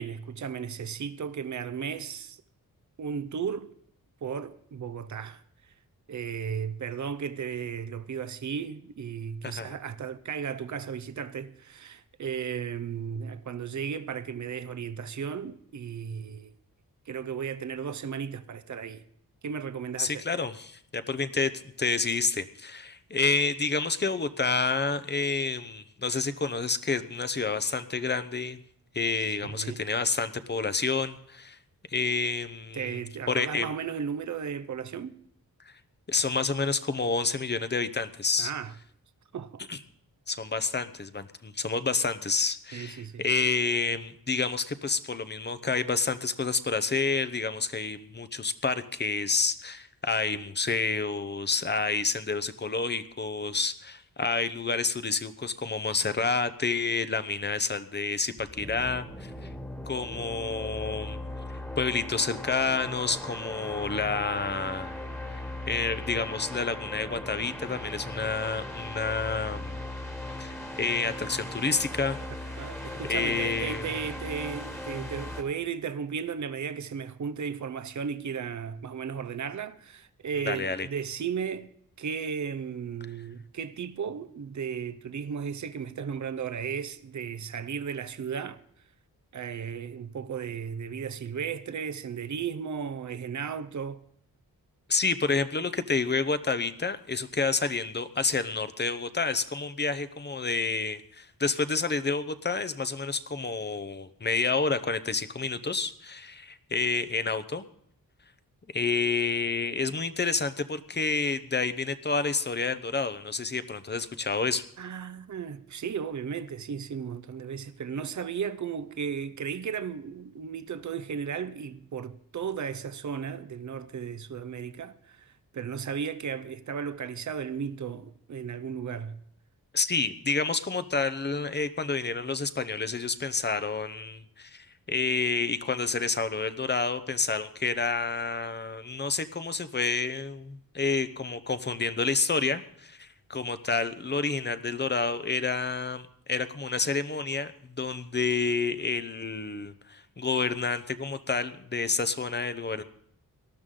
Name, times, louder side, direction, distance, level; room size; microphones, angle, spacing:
voice 1, 0.0-2.4 3.0-3.7 4.2-5.7 6.1-16.5 17.1-19.0 19.4-20.2 29.4-29.8 32.7-35.2 38.4-38.7 39.3-39.7 42.7-43.2 72.6-81.7 82.0-88.6 89.3-94.0 114.8-129.2, right 7 dB, 55° right, 0.7 m, -35 dB
voice 2, 9.4-9.7 20.0-21.5 21.8-28.6 28.9-31.6 31.9-33.0 33.3-33.7 36.1-38.5 39.7-39.8 40.3-59.5 59.8-61.2 61.8-65.0 65.3-69.8 70.4-72.5 73.1-73.9 80.5-80.9 94.9-107.6 108.7-114.6 129.7-152.8, left 4 dB, 30° left, 0.8 m, -29 dB
sound 1, 58.4-75.4, left 1 dB, 5° left, 1.7 m, -38 dB
19.0 x 12.5 x 3.8 m
wide cardioid pair, 115°, 36 cm